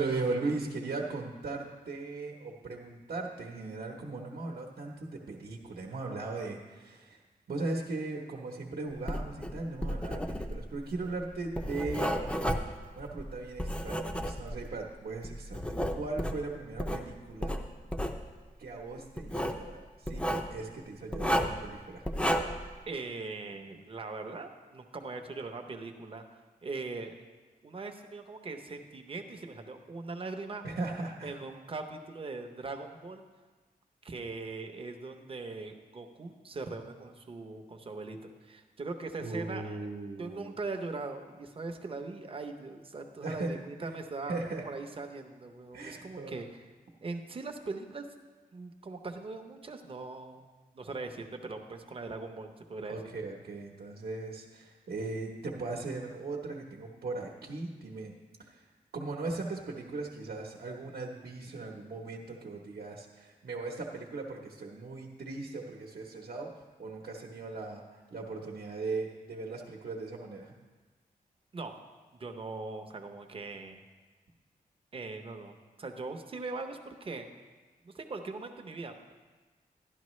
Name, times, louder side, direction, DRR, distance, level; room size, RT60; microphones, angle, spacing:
voice 1, 0.0-7.2 7.5-12.2 13.0-17.5 18.6-20.2 20.5-22.1 30.6-31.4 39.2-40.5 43.2-43.6 44.3-44.7 45.7-46.4 52.9-58.1 58.4-58.7 58.9-70.5, right 3 dB, 70° right, 0 dB, 1.0 m, -38 dB
Writing, 9.0-14.8 15.2-17.0 17.4-18.2 19.2-19.6 20.1-20.5 21.1-21.6 22.1-22.7, equal, 5° left, 0.5 m, -32 dB
voice 2, 22.9-27.1 27.6-30.7 31.2-33.2 34.0-39.8 40.2-44.4 44.6-46.5 47.0-48.1 48.5-50.5 50.7-53.1 71.5-71.7 72.2-73.8 74.9-77.3 77.8-79.1, right 3 dB, 35° right, 5 dB, 0.8 m, -40 dB
11.5 x 11.5 x 3.1 m, 1.3 s
wide cardioid pair, 175°, 16 cm